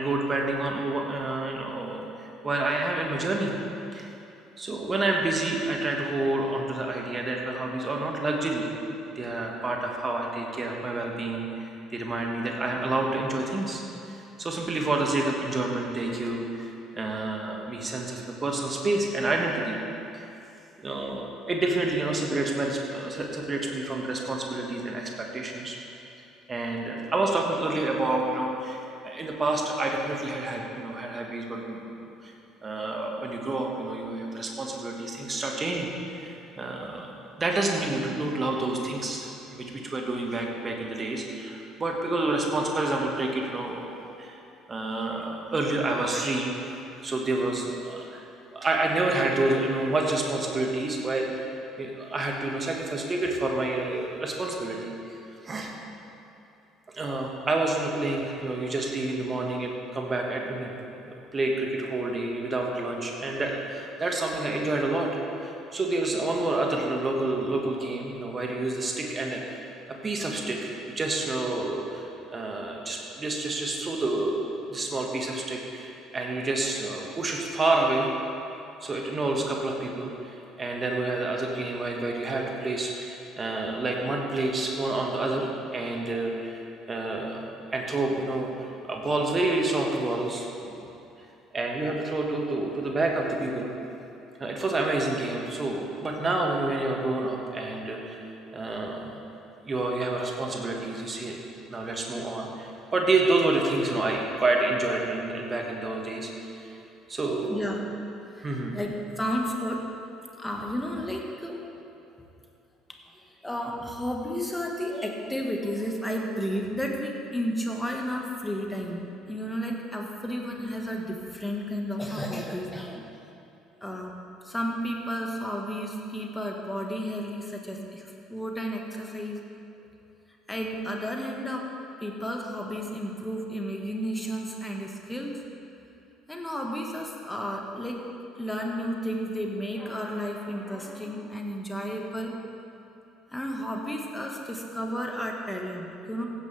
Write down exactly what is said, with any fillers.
go depending on uh, you know where I am in my journey. So when I'm busy, I try to hold on to the idea that my hobbies are not luxury. They are part of how I take care of my well-being. They remind me that I am allowed to enjoy things. So simply for the sake of enjoyment, they give uh, me sense of the personal space and identity. You know, it definitely you know separates my, uh, se- separates me from the responsibilities and expectations. And I was talking earlier about you know in the past I definitely had had you know had hobbies, but uh, when you grow up, you know you have responsibilities, things start changing. Uh, that doesn't mean you don't love those things which which we're doing back back in the days, but because of response, for example, take it you know uh, earlier I was free, so there was I, I never had those you know much responsibilities. Why I had to you know sacrifice a little bit for my uh, responsibility. Uh, I was you know, playing, you know, you just leave in the morning and come back and you know, play cricket whole day without lunch, and that, that's something I enjoyed a lot. So there's one more other local local game, you know, where you use the stick and a, a piece of stick, just you know, uh, just just just just throw the, the small piece of stick, and you just uh, push it far away, so it involves a couple of people. And then we have the other game where, where you have to place uh, like mud plates one on the other, and uh, uh, and throw you know uh, balls, very very soft balls, and you have to throw to, to, to the back of the people. Uh, it was an amazing game. So, but now when you are grown up and uh, you are, you have responsibilities, you see, now let's move on. But these, those were the things you know I quite enjoyed in, in back in those days. So, Yeah, like sounds good. Uh, you know, like uh, hobbies are the activities, if I believe, that we enjoy in our free time. You know, like everyone has a different kind of a hobbies. Uh, some people's hobbies keep our body healthy, such as sport and exercise. And other hand, uh, people's hobbies improve imaginations and skills. And hobbies are uh, like learn new things. They make our life interesting and enjoyable. And hobbies us discover our talent. You know,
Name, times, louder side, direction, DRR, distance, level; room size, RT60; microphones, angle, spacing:
voice 1, 0.0-3.5 3.9-4.1 4.6-8.7 9.2-13.8 14.1-19.8 20.1-20.2 20.8-25.8 26.5-31.8 32.2-32.3 32.6-37.1 37.4-44.4 44.7-48.2 48.5-55.2 55.4-55.7 56.9-60.7 61.1-65.1 65.4-69.6 70.0-72.1 72.3-78.1 78.8-87.5 87.7-90.9 91.5-93.7 94.4-98.2 98.5-99.2 99.6-101.4 101.7-106.3 107.1-107.6 108.4-108.8, right 2 dB, 30° right, 0 dB, 2.0 m, -29 dB
voice 2, 107.5-107.8 108.2-108.5 108.7-109.8 110.4-111.6 113.4-123.1 123.8-124.1 124.4-129.4 130.5-131.7 132.0-135.3 136.3-138.0 138.4-142.4 143.3-146.3, equal, 10° left, 0 dB, 1.8 m, -32 dB
15.5 x 9.7 x 3.6 m, 2.7 s
figure-of-eight pair, 55°, 0 cm